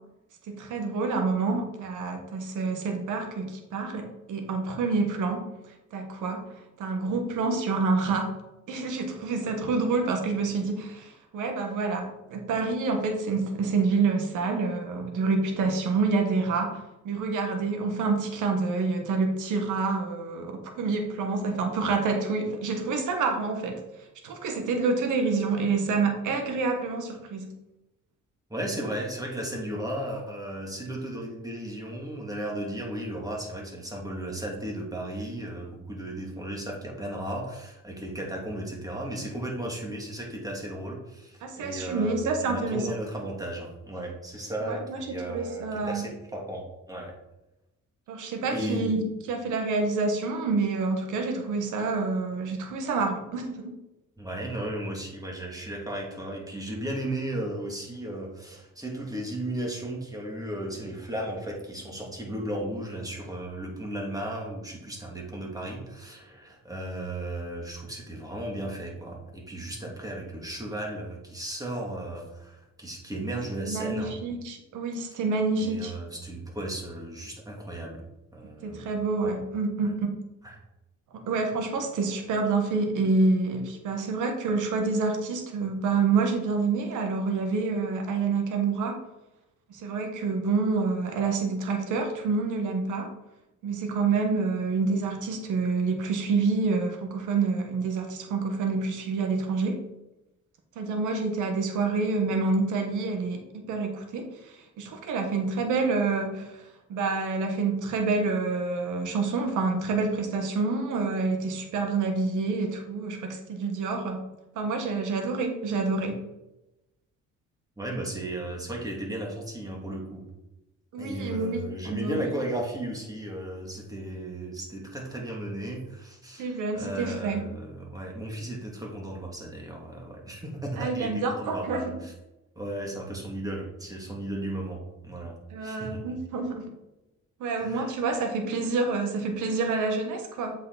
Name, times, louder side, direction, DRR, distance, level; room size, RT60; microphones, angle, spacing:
voice 1, 0.5-5.4 5.9-6.4 6.8-8.3 8.7-23.8 24.2-27.5 41.4-42.8 44.6-45.0 45.3-46.0 48.1-49.0 49.3-53.7 73.6-75.9 78.6-80.1 81.3-89.0 89.7-93.1 93.6-99.8 100.7-103.4 103.7-106.6 106.9-114.2 114.5-116.1 120.9-122.3 126.4-127.4 130.8-131.8 135.5-136.7 137.4-140.5, right 4 dB, 85° right, 4 dB, 1.5 m, -27 dB
voice 2, 28.5-47.1 48.5-49.0 54.2-74.1 75.6-78.0 78.3-78.9 79.2-79.3 80.4-80.6 117.8-120.2 121.0-132.1 132.6-135.3 135.6-136.2 137.6-137.9, right 1 dB, 10° right, -1 dB, 2.4 m, -35 dB
8.1 x 5.1 x 4.1 m, 0.97 s
cardioid pair, 90°, 30 cm